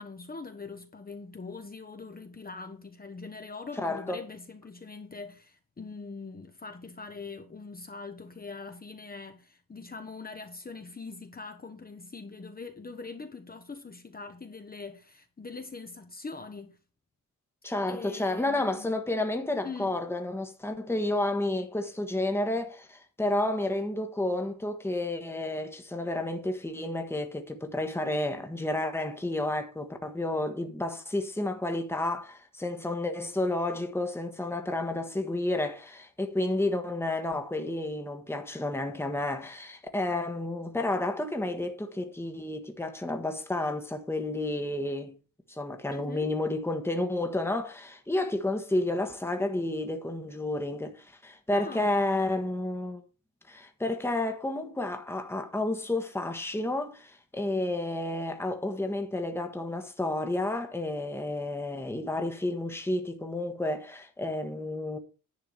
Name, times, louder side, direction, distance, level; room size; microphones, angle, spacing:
voice 1, 0.0-16.8 17.9-18.9 19.6-19.9 45.9-46.3 51.5-51.9, left 4 dB, 25° left, 1.3 m, -42 dB
voice 2, 3.8-4.2 17.6-45.1 45.5-53.0 53.5-65.0, left 2 dB, 5° left, 1.5 m, -31 dB
10.5 x 4.6 x 7.0 m
cardioid pair, 115°, 33 cm